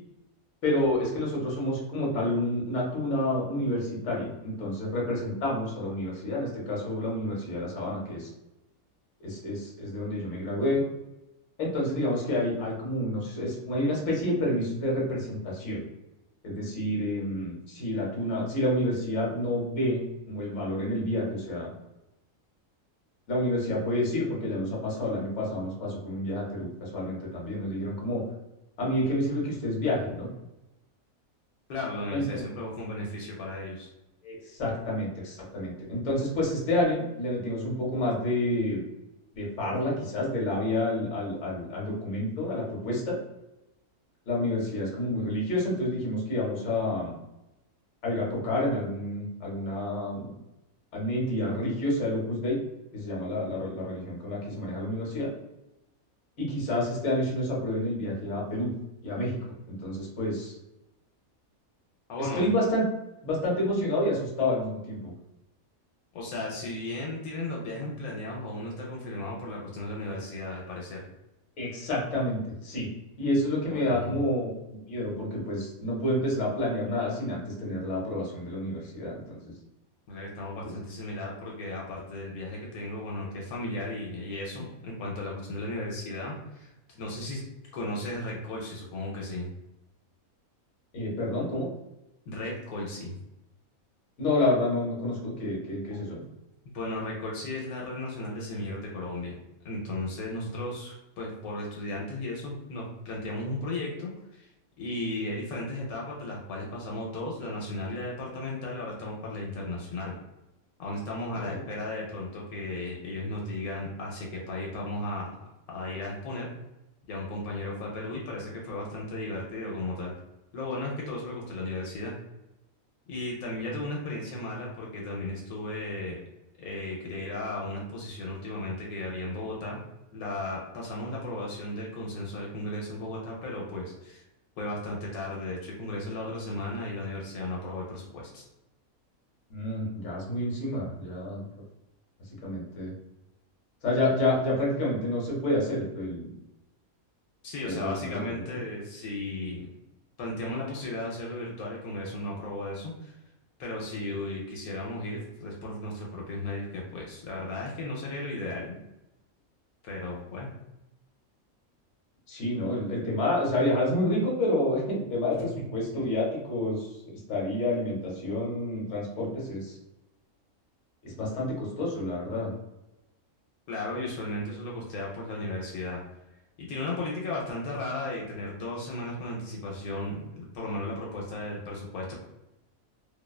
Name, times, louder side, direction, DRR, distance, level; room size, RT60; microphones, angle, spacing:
voice 1, 0.6-8.3 9.2-10.8 11.6-15.8 16.4-20.0 20.3-21.7 23.3-28.2 28.8-30.3 32.1-32.4 34.2-38.8 39.3-43.2 44.3-47.2 48.0-50.4 50.9-52.6 52.9-55.3 56.4-58.7 59.0-59.4 59.7-60.5 62.2-62.8 63.2-65.0 71.6-72.9 73.2-79.5 80.6-80.7 90.9-91.7 94.2-96.2 111.4-111.6 139.5-141.5 142.4-142.9 143.8-146.3 147.6-148.2 162.3-166.9 167.3-169.8 171.0-172.5, left 1 dB, 60° left, -3 dB, 1.1 m, -29 dB
voice 2, 31.7-33.9 62.1-62.5 66.1-71.0 73.7-74.1 80.1-87.4 87.7-89.5 92.3-93.2 96.7-99.4 99.6-104.5 104.8-110.1 110.8-115.3 115.7-116.5 117.1-120.1 120.5-122.1 123.1-126.2 126.6-129.8 130.1-134.2 134.6-138.4 147.4-149.7 150.2-153.2 153.6-158.8 159.8-160.5 165.9-166.1 173.7-176.0 176.6-182.1, left 2 dB, 80° left, -3 dB, 1.0 m, -35 dB
2.6 x 2.1 x 2.2 m, 0.93 s
omnidirectional pair, 1.5 m